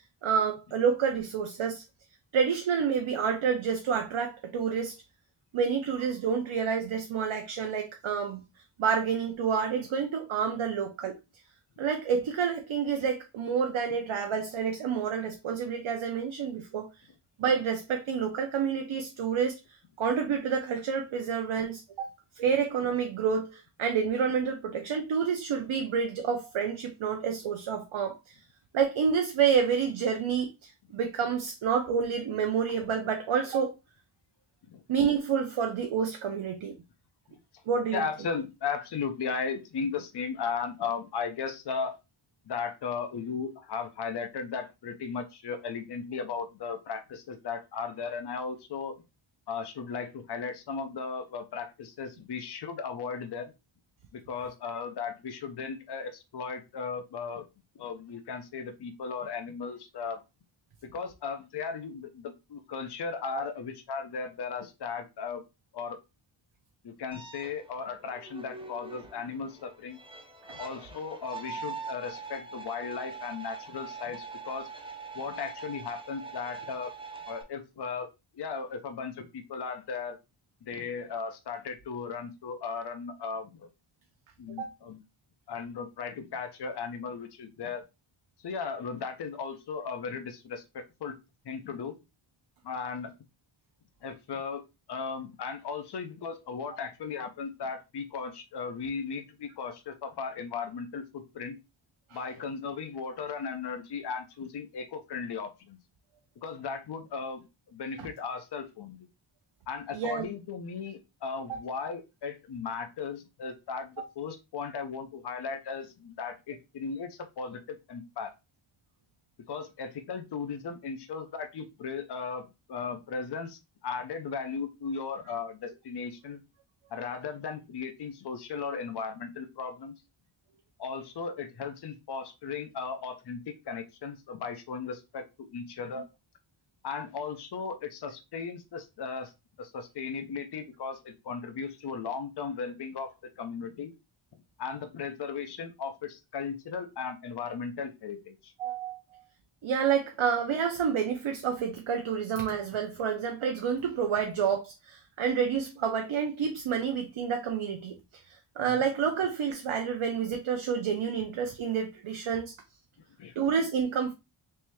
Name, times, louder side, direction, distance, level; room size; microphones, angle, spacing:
voice 1, 0.2-1.8 2.3-5.0 5.5-8.4 8.8-11.2 11.8-16.9 17.4-22.1 22.4-28.4 28.7-33.7 34.9-36.8 37.7-38.0 63.4-63.5 84.6-84.7 109.9-110.3 111.5-111.6 114.0-114.1 148.6-149.0 149.6-162.5 163.4-164.1, right 7 dB, 70° right, 0.6 m, -29 dB
voice 2, 37.9-42.0 42.5-49.0 49.5-53.5 54.1-57.4 57.8-60.2 60.9-65.4 65.7-66.0 66.8-70.0 70.5-74.7 75.1-76.9 77.3-78.1 78.3-80.2 80.6-83.7 84.4-85.0 85.5-87.8 88.4-91.2 91.5-91.9 92.6-93.1 94.0-94.6 94.9-101.6 102.1-105.8 106.4-107.5 107.7-109.1 109.7-118.3 119.5-126.4 126.9-129.9 130.8-136.0 136.8-139.3 139.6-143.9 144.6-148.5 158.6-158.8 163.2-163.3, left 5 dB, 55° left, 0.6 m, -36 dB
sound 1, 67.1-77.4, right 4 dB, 10° right, 0.5 m, -43 dB
3.4 x 3.1 x 3.0 m
wide cardioid pair, 95°, 50 cm